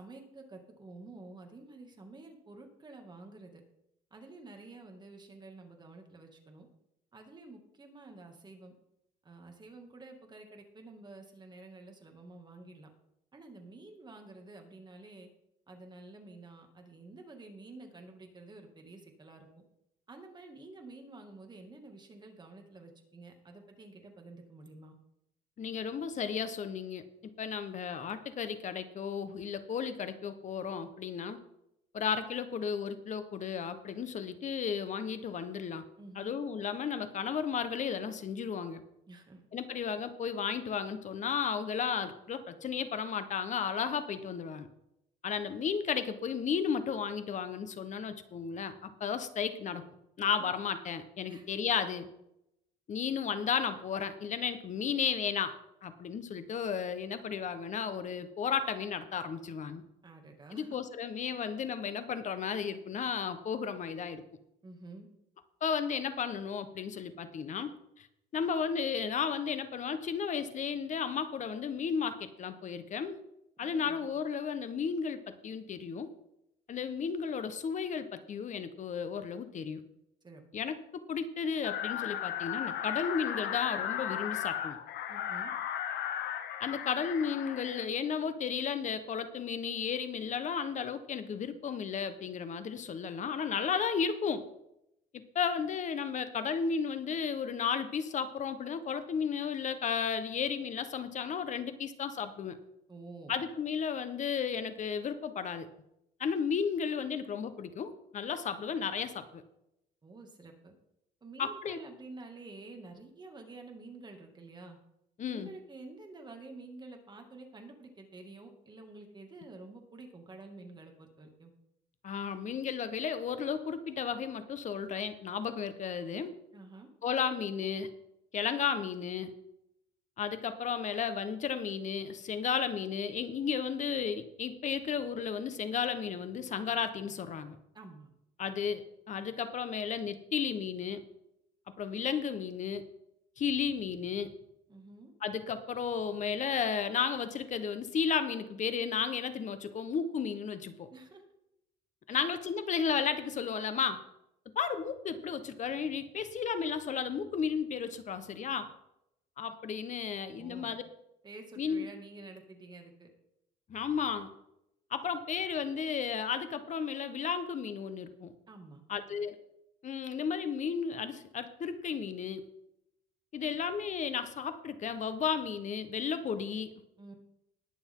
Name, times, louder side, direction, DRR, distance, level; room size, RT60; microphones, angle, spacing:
voice 1, 0.0-3.6 4.1-6.7 7.1-8.7 9.2-12.9 13.3-15.3 15.7-19.5 20.1-25.0 36.0-36.3 39.1-39.5 50.4-50.5 51.3-51.5 60.0-60.8 64.6-65.1 73.6-74.1 80.2-80.4 85.1-85.5 102.9-103.4 110.0-110.7 111.2-114.8 115.3-121.5 126.5-126.9 137.7-138.1 144.7-145.1 150.9-151.2 152.1-152.3 160.4-160.7 161.2-163.1 168.5-168.8 177.0-177.1, right 3 dB, 25° right, 3 dB, 2.5 m, -50 dB
voice 2, 25.6-27.0 27.4-31.4 31.9-35.8 36.1-38.8 39.5-44.7 45.2-49.9 50.2-52.1 52.9-55.5 55.8-59.8 60.5-64.2 65.6-67.7 68.0-68.1 68.3-73.2 73.6-76.1 76.7-79.8 80.5-84.8 86.6-94.4 95.3-102.6 103.3-105.7 106.2-109.4 111.4-111.8 115.2-115.5 122.0-126.3 127.0-127.9 128.3-129.3 130.2-137.6 138.4-141.0 141.8-142.8 143.4-144.3 145.2-150.9 152.1-154.0 154.5-158.7 159.4-160.8 161.6-161.9 163.7-164.3 164.9-168.3 168.9-169.4 169.8-172.5 173.3-176.7, left 7 dB, 45° left, 11 dB, 1.2 m, -34 dB
sound 1, 81.6-87.8, left 10 dB, 70° left, 1.1 m, -36 dB
20.0 x 7.0 x 3.8 m, 0.82 s
cardioid pair, 110°, 17 cm